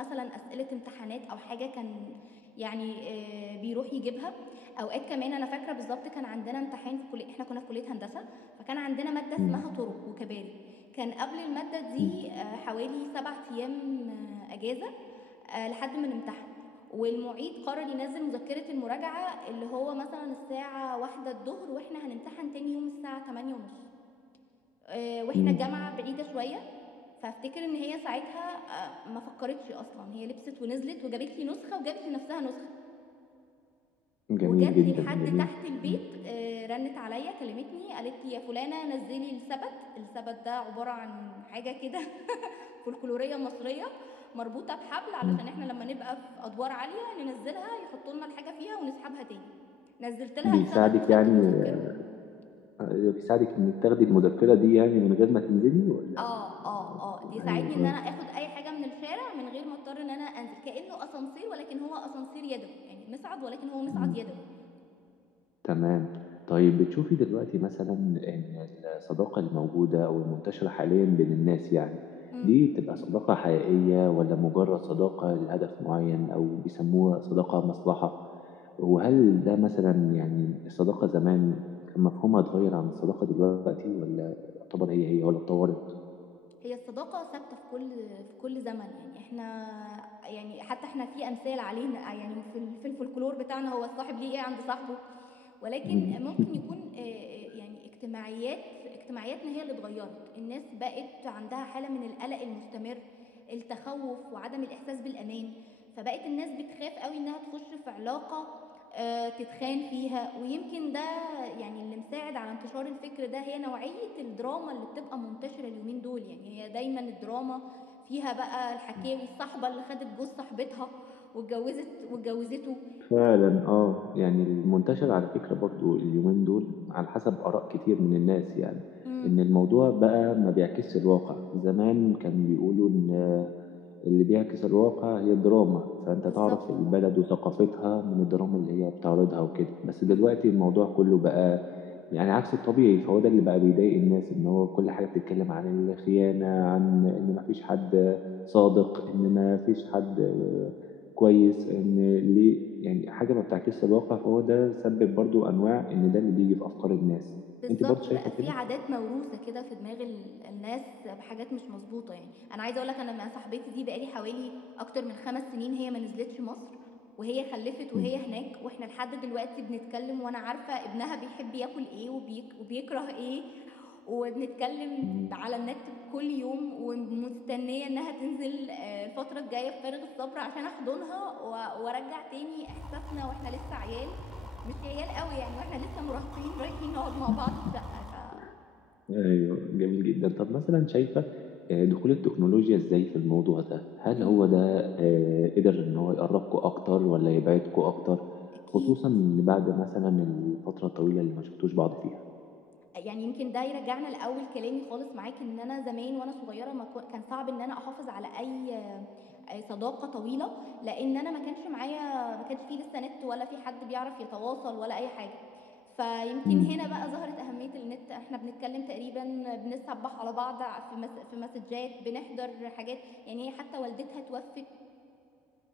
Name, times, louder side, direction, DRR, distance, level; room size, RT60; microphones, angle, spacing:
voice 1, 0.0-16.4 16.9-23.7 24.8-26.6 27.2-32.7 34.4-39.7 39.9-49.5 50.0-51.8 56.2-64.4 72.3-72.6 79.0-79.3 86.6-98.6 98.8-103.0 103.5-105.5 106.0-108.5 108.9-117.8 118.1-122.8 129.0-129.4 136.3-136.6 140.1-140.2 157.6-164.5 164.8-166.7 167.2-175.8 176.1-184.2 184.6-188.4 194.1-194.5 198.7-199.0 202.9-215.3 215.6-215.7 216.0-224.7, left 5 dB, 35° left, 6 dB, 1.7 m, -37 dB
voice 2, 34.3-35.5 35.8-36.0 45.2-45.4 50.4-51.9 52.8-56.2 57.4-57.9 63.9-64.2 65.6-66.1 66.5-72.0 72.4-78.1 78.8-81.6 81.9-84.4 84.7-85.8 95.8-96.5 119.0-119.1 123.1-128.8 129.2-133.5 134.0-141.6 142.1-148.2 148.5-150.7 151.2-157.3 157.7-158.5 167.9-168.1 175.0-175.3 187.3-187.5 188.3-188.5 189.1-191.2 191.7-198.2 198.7-202.2 216.5-216.7, left 11 dB, 55° left, 9 dB, 0.6 m, -25 dB
sound 1, 182.7-188.1, left 1 dB, 5° right, 2.7 m, -41 dB
25.5 x 17.5 x 6.0 m, 2.7 s
cardioid pair, 110°, 6 cm